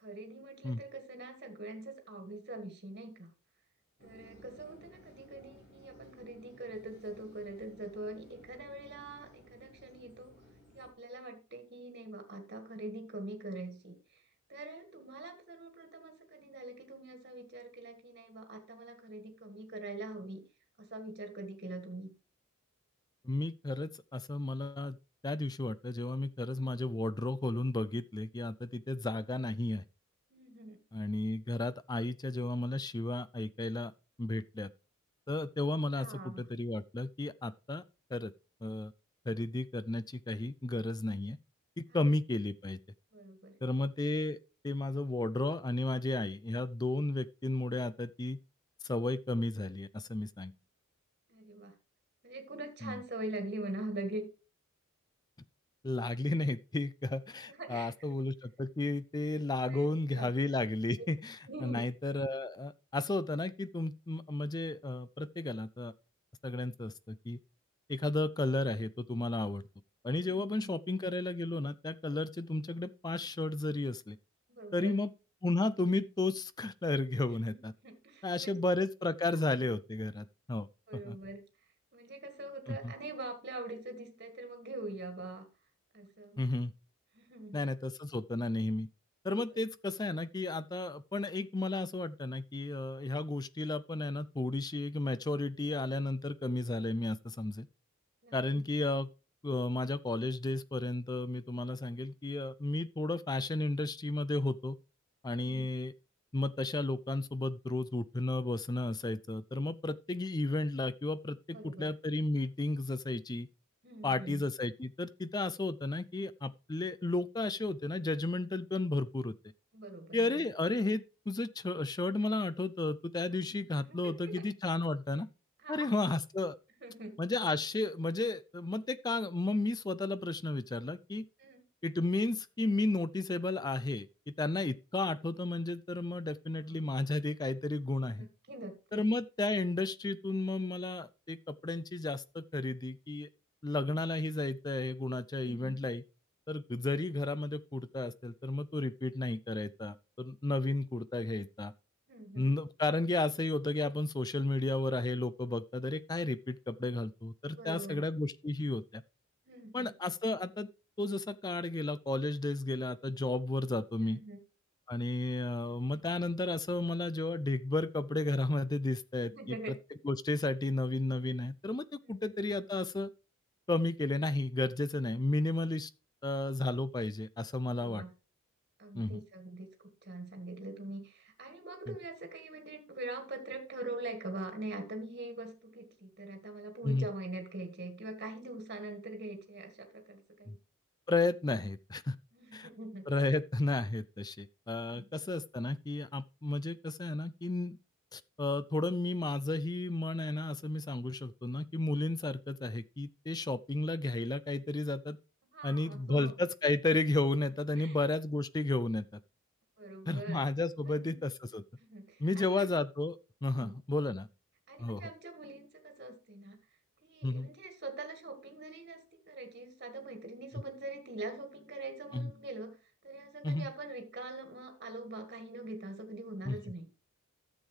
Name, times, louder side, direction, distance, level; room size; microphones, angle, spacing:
voice 1, 0.0-3.3 4.0-10.3 10.7-14.2 14.5-20.4 20.8-22.1 30.3-30.8 36.0-36.5 41.9-42.0 43.1-43.6 51.3-51.7 52.2-54.3 57.5-57.9 59.7-59.9 60.1-60.3 61.0-61.1 61.5-61.8 70.2-70.8 74.5-74.9 77.8-78.6 79.3-79.5 80.9-81.4 81.9-85.5 85.9-86.4 87.1-87.6 98.2-98.3 105.4-105.7 111.5-111.9 113.8-114.4 119.7-120.4 123.5-124.4 125.6-126.0 126.8-127.2 131.4-131.6 136.7-136.8 138.2-139.0 145.3-145.8 152.1-152.5 157.6-158.0 159.5-159.9 164.0-164.4 169.3-169.8 172.0-172.2 177.7-178.1 178.8-190.6 192.3-193.0 194.9-195.1 205.5-206.3 207.8-208.0 209.8-210.4 210.8-211.2 211.8-212.7 213.5-213.7 214.7-216.6 217.0-226.9, right 2 dB, 45° right, 1.7 m, -44 dB
sound 1, 4.0-10.9, equal, 50° left, 6.0 m, -59 dB
voice 2, 23.2-25.0 25.2-29.8 30.9-33.9 34.2-34.7 35.3-37.8 38.1-38.3 38.6-38.9 39.3-41.4 41.8-42.8 43.6-44.4 44.6-48.4 48.8-50.5 52.8-53.0 55.8-65.9 66.4-67.4 67.9-69.6 70.0-74.2 74.7-75.1 75.4-77.7 78.2-80.7 81.1-81.2 82.7-82.9 86.4-86.7 87.5-88.9 89.2-97.7 98.3-99.1 99.4-104.8 105.2-105.9 106.3-113.5 114.0-119.3 120.1-125.3 125.7-126.6 127.2-131.2 131.8-134.1 134.4-138.3 138.9-143.3 143.6-146.0 146.5-151.7 152.4-159.0 159.7-160.7 161.0-164.2 164.9-169.3 169.7-169.8 170.0-173.1 173.7-175.9 176.2-178.0 178.9-179.2 186.8-187.1 190.5-190.6 191.1-192.2 192.5-192.7 193.1-197.8 198.1-205.2 205.6-209.1 210.1-211.6 212.2-214.3 214.8-215.1 217.2-217.5 222.1-222.3 223.4-223.7 226.5-226.6, left 2 dB, 20° left, 0.4 m, -33 dB
14.0 x 7.3 x 3.2 m
head